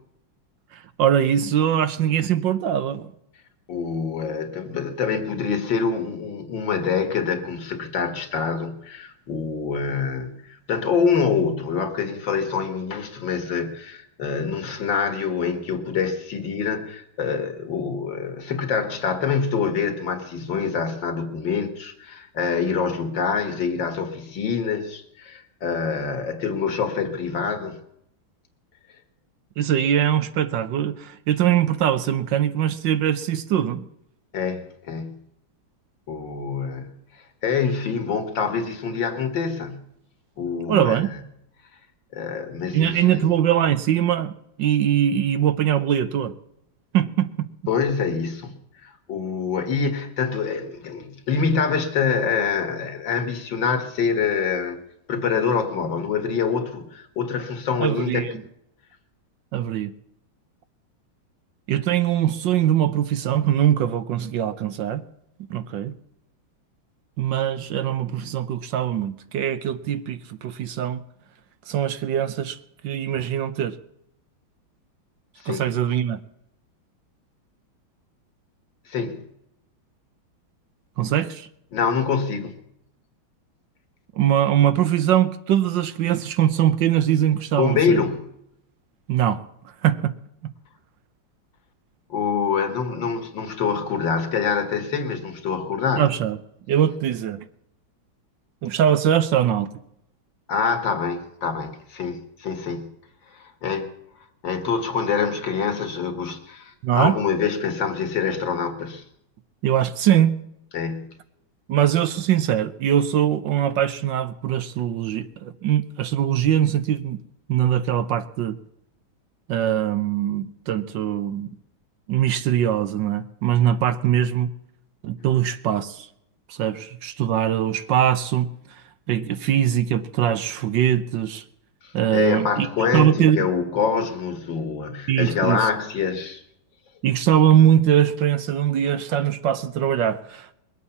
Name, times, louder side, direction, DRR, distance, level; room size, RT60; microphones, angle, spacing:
voice 1, 0.7-3.1 29.6-33.9 40.7-41.1 42.7-46.3 46.9-47.5 57.8-58.3 59.5-59.9 61.7-65.0 65.5-65.9 67.2-71.0 71.7-72.6 72.8-73.7 75.5-76.2 81.0-81.5 84.1-88.0 89.1-89.4 89.8-90.1 96.0-96.4 96.7-97.4 98.6-99.7 106.8-107.2 109.6-110.3 111.7-117.2 117.5-118.6 119.5-121.5 122.1-124.5 125.0-126.1 126.5-128.5 129.1-131.4 131.9-132.7 132.9-133.5 135.1-135.6 137.0-140.5, right 10 dB, 70° right, 13 dB, 1.4 m, -22 dB
voice 2, 3.7-27.8 34.3-35.1 36.1-39.9 40.4-41.2 42.1-43.3 47.7-54.8 55.1-58.3 75.4-75.6 78.9-79.3 81.7-82.5 87.6-88.3 92.1-96.1 100.5-102.9 103.3-103.9 104.4-109.0 110.7-111.1 131.8-136.4, left 6 dB, 65° left, 8 dB, 2.4 m, -25 dB
21.5 x 8.5 x 7.1 m, 0.79 s
omnidirectional pair, 2.2 m